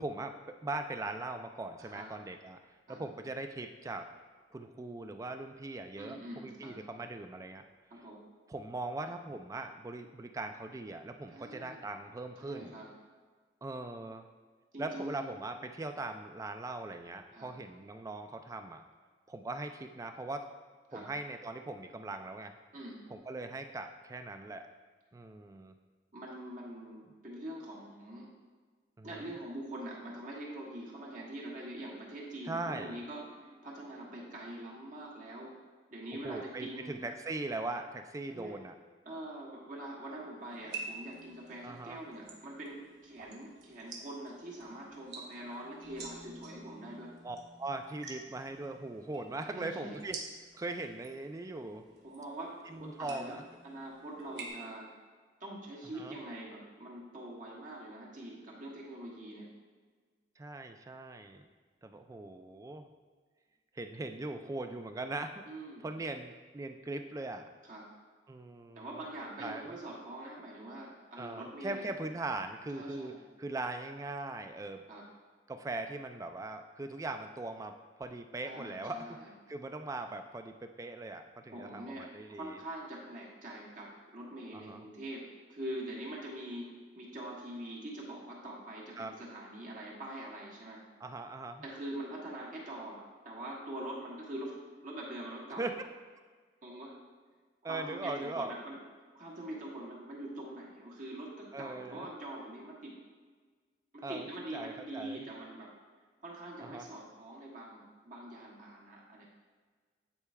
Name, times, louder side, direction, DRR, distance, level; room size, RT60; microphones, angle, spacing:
voice 1, 0.0-2.6 2.9-4.1 4.5-7.7 8.5-12.7 13.6-14.3 14.8-18.8 19.3-20.5 20.9-22.6 23.1-24.7 25.1-25.7 29.0-29.3 32.5-33.0 36.2-38.7 41.6-42.0 47.2-50.2 50.5-51.8 52.7-53.4 55.9-56.2 60.4-61.5 61.8-62.9 63.8-65.5 65.8-67.5 68.3-69.0 69.4-69.8 71.2-73.1 73.4-74.8 75.5-79.2 79.5-82.6 84.7-84.8 89.0-89.1 91.0-91.6 95.6-95.9 97.6-98.5 101.5-102.2 104.0-104.3 104.5-105.2 106.6-106.9, right 2 dB, 20° right, 7 dB, 0.3 m, -40 dB
voice 2, 1.8-2.1 2.9-3.0 6.0-6.7 7.9-8.2 11.3-11.8 12.4-12.9 14.7-15.3 17.3-17.5 20.9-21.1 22.7-23.0 26.1-28.3 29.0-35.5 35.9-37.0 38.3-38.6 39.0-47.1 49.4-50.0 52.0-53.4 53.6-54.9 55.4-59.5 65.5-65.9 67.6-67.9 68.7-71.8 72.7-73.2 74.9-75.1 78.4-79.3 81.5-86.7 86.9-90.8 91.6-95.7 96.6-97.0 97.6-98.8 99.1-103.0 103.9-105.7 106.2-109.3, right 1 dB, 50° right, -4 dB, 1.4 m, -44 dB
sound 1, 40.5-54.5, right 3 dB, 65° right, 1.0 m, -49 dB
9.9 x 4.6 x 2.3 m, 1.5 s
head